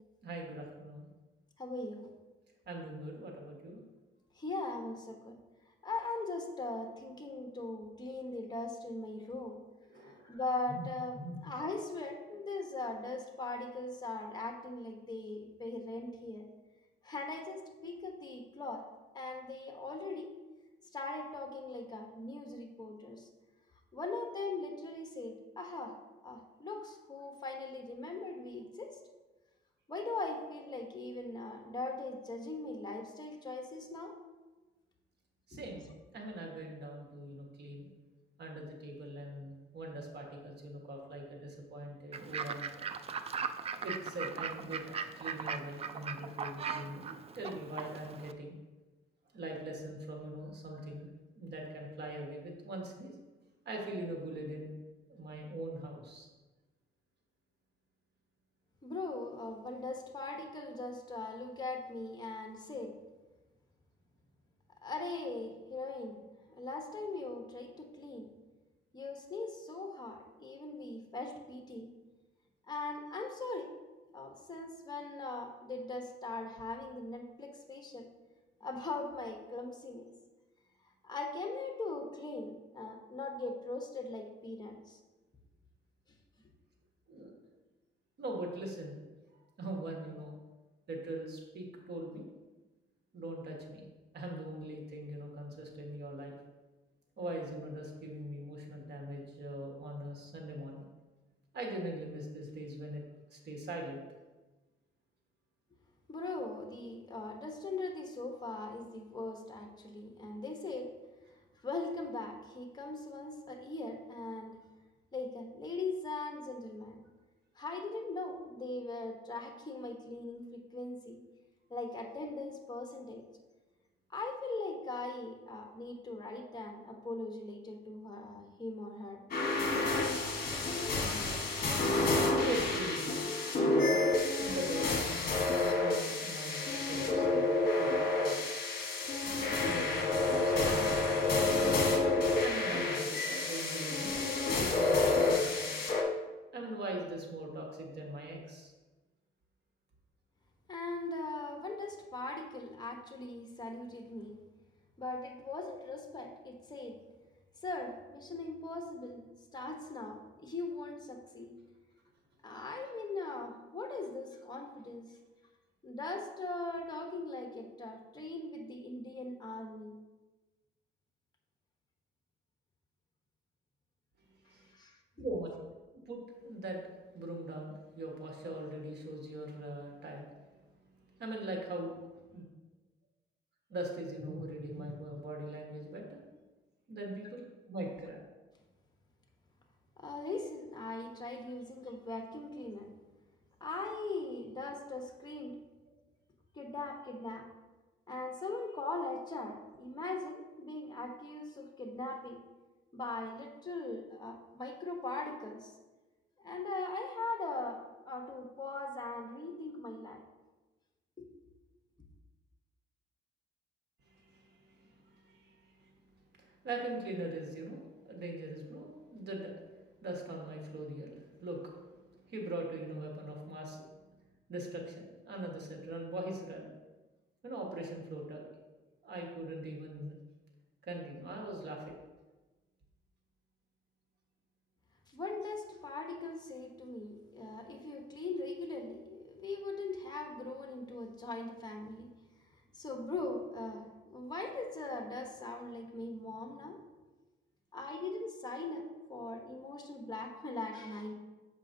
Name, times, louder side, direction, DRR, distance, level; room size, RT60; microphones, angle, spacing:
voice 1, 0.2-1.1 2.7-3.8 9.9-10.3 10.7-10.9 11.2-11.4 35.5-35.9 36.1-37.9 38.4-42.9 43.8-48.5 49.3-51.1 51.4-53.1 53.6-54.7 55.1-56.3 87.1-87.3 88.2-89.0 89.6-90.3 90.9-92.3 93.1-93.9 94.1-96.3 97.2-100.8 101.5-103.0 103.3-104.0 132.2-133.3 133.6-134.0 134.4-135.1 135.8-137.5 137.7-138.4 139.6-141.8 142.4-144.2 144.5-145.8 146.5-148.7 174.5-174.6 175.2-175.5 176.0-176.8 177.1-180.2 181.2-182.0 182.3-182.4 183.7-186.2 186.9-188.2 214.8-215.5 215.8-215.9 216.4-219.5 220.0-221.6 222.2-223.9 224.5-226.7 227.4-228.5 229.0-230.2 230.8-232.0, right 1 dB, 60° right, 1 dB, 1.4 m, -41 dB
voice 2, 1.6-2.1 4.4-5.4 5.8-9.6 10.0-16.5 17.0-18.8 19.1-20.3 20.9-23.3 23.9-25.9 26.2-29.0 29.9-34.1 35.5-35.6 58.8-62.9 64.8-66.2 66.6-68.3 68.9-71.9 72.7-73.7 74.1-78.1 78.6-80.0 81.0-85.0 106.1-110.9 111.6-114.6 115.1-117.0 117.6-121.2 121.7-123.2 124.1-129.2 150.7-154.4 155.0-157.0 157.6-159.2 159.5-161.5 162.4-165.1 165.8-169.9 174.5-175.3 190.0-192.9 193.6-195.6 196.5-197.5 198.1-202.4 202.9-205.7 206.4-210.2 211.2-211.3 235.1-242.1 242.7-243.8 244.1-246.8 247.7-251.1, left 3 dB, 20° left, 3 dB, 1.0 m, -40 dB
Fowl / Bird, 42.1-48.3, right 6 dB, 30° right, 0.4 m, -39 dB
sound 1, 129.3-146.0, left 2 dB, 50° left, 1.1 m, -30 dB
7.2 x 5.1 x 2.7 m, 1.2 s
cardioid pair, 90°, 20 cm